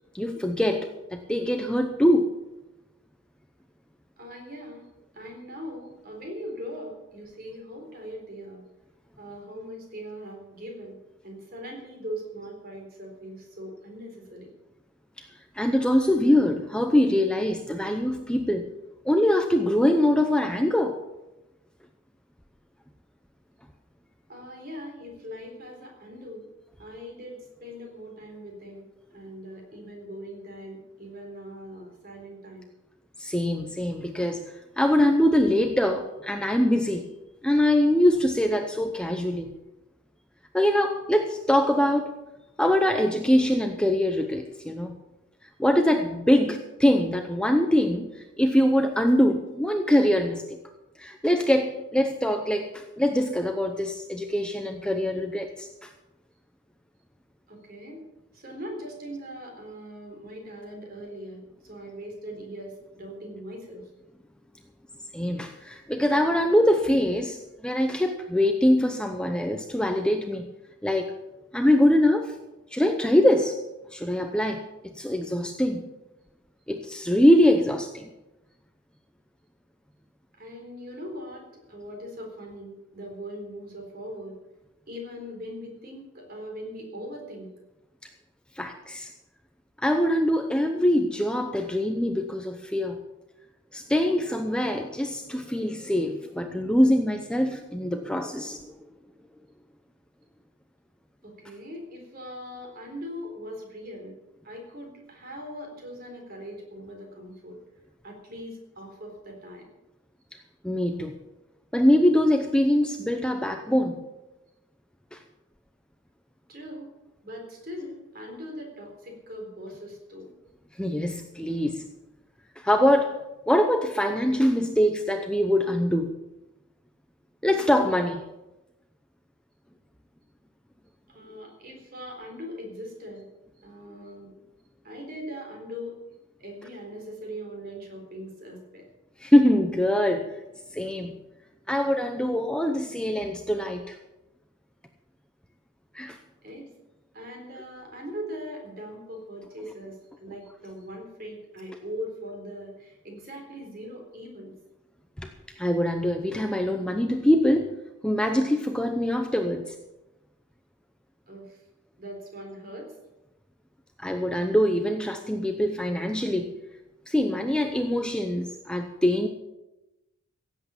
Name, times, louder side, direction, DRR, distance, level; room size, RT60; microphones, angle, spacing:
voice 1, 0.1-2.3 15.5-18.7 19.1-21.0 33.2-34.4 34.8-37.1 37.4-39.5 40.5-42.1 42.6-44.9 45.6-48.1 48.4-50.6 51.0-55.9 65.1-70.5 70.8-71.1 71.5-72.4 72.7-73.6 73.9-74.6 74.9-75.9 76.7-78.1 88.6-89.1 89.8-93.0 93.7-98.7 110.6-111.2 111.7-114.0 115.1-115.2 120.8-121.8 122.6-123.1 123.5-126.1 127.4-128.2 139.2-140.3 140.7-141.2 141.7-144.0 145.9-146.2 155.2-155.3 155.6-157.7 158.0-159.7 164.0-166.5 167.1-169.3, left 1 dB, 5° left, 5 dB, 0.7 m, -23 dB
voice 2, 4.2-4.9 5.1-8.6 9.2-11.0 11.2-14.5 24.3-26.5 26.8-28.9 29.1-32.7 57.5-58.0 58.3-63.9 80.3-84.4 84.9-87.5 101.2-104.2 104.4-107.6 108.0-109.7 116.5-116.9 117.2-120.3 127.8-128.0 131.1-133.3 133.6-134.4 134.8-136.0 136.4-138.9 146.4-146.7 147.1-154.5 161.3-161.6 162.0-162.9, equal, 45° right, 2 dB, 4.0 m, -40 dB
16.0 x 8.3 x 7.2 m, 0.99 s
head